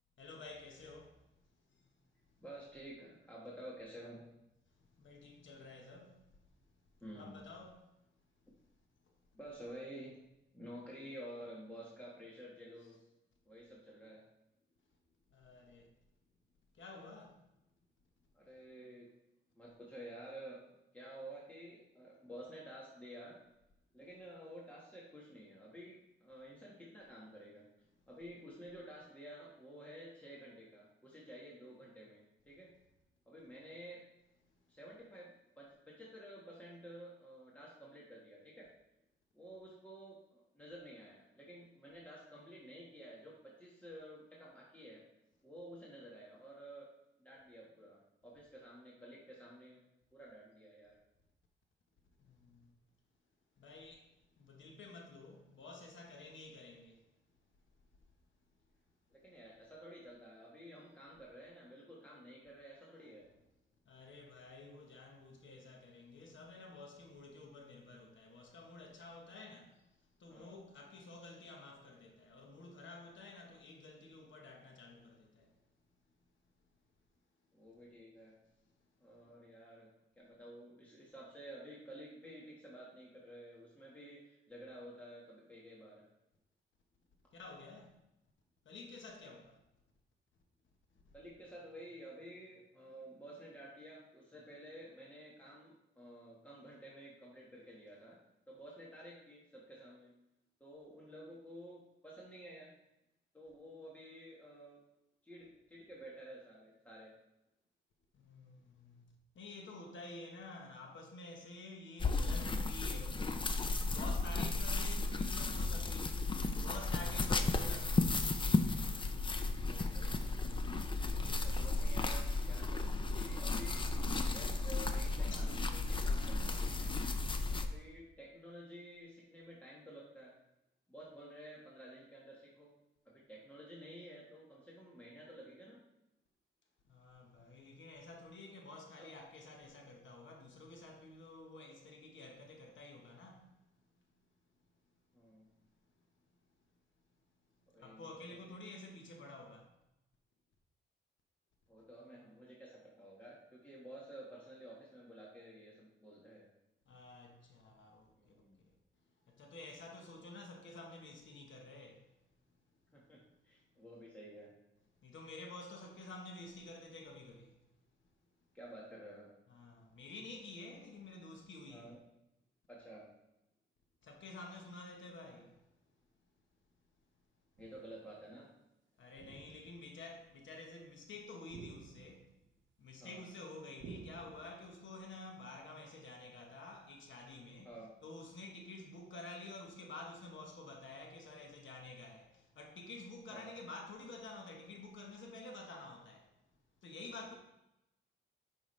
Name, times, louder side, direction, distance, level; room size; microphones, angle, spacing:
voice 1, 0.2-1.2 1.7-1.9 4.8-6.5 7.2-7.9 9.0-9.1 15.3-15.9 16.7-17.4 52.2-52.7 53.6-57.1 63.0-63.1 63.8-75.6 87.3-88.0 88.6-89.6 91.0-91.1 108.1-109.0 109.3-116.3 116.6-118.4 125.3-125.5 127.3-127.6 136.9-143.5 147.8-149.7 156.9-158.7 159.3-162.1 165.0-167.6 169.5-171.9 174.0-175.6 179.0-182.3 182.8-187.7 188.0-196.3 196.8-197.3, left 2 dB, 80° left, 1.2 m, -51 dB
voice 2, 2.4-4.2 7.0-7.5 9.3-10.2 10.5-13.0 13.4-14.2 18.3-19.1 19.6-20.6 20.9-23.4 23.9-27.7 28.1-32.7 33.3-34.0 34.7-38.7 39.3-45.0 45.4-46.9 47.2-49.8 50.1-51.0 59.1-63.3 70.3-70.5 77.5-78.4 79.0-79.9 80.2-86.0 91.1-98.2 98.5-100.1 100.6-102.7 103.3-104.8 105.2-107.1 119.6-120.4 121.2-123.9 124.3-126.9 127.6-130.3 130.9-132.7 133.0-135.8 139.0-139.1 145.1-145.5 147.7-148.6 151.7-156.4 158.1-158.6 162.9-164.5 168.5-169.3 171.7-172.0 172.7-173.1 177.6-178.5 183.0-183.2 187.6-187.9 193.3-193.5, right 1 dB, 5° left, 1.5 m, -52 dB
sound 1, 112.0-127.7, left 3 dB, 25° left, 0.5 m, -34 dB
sound 2, 177.6-178.0 179.2-179.9 181.5-182.4 183.8-184.7, right 5 dB, 85° right, 0.8 m, -53 dB
8.8 x 5.8 x 3.2 m
wide cardioid pair, 145°, 19 cm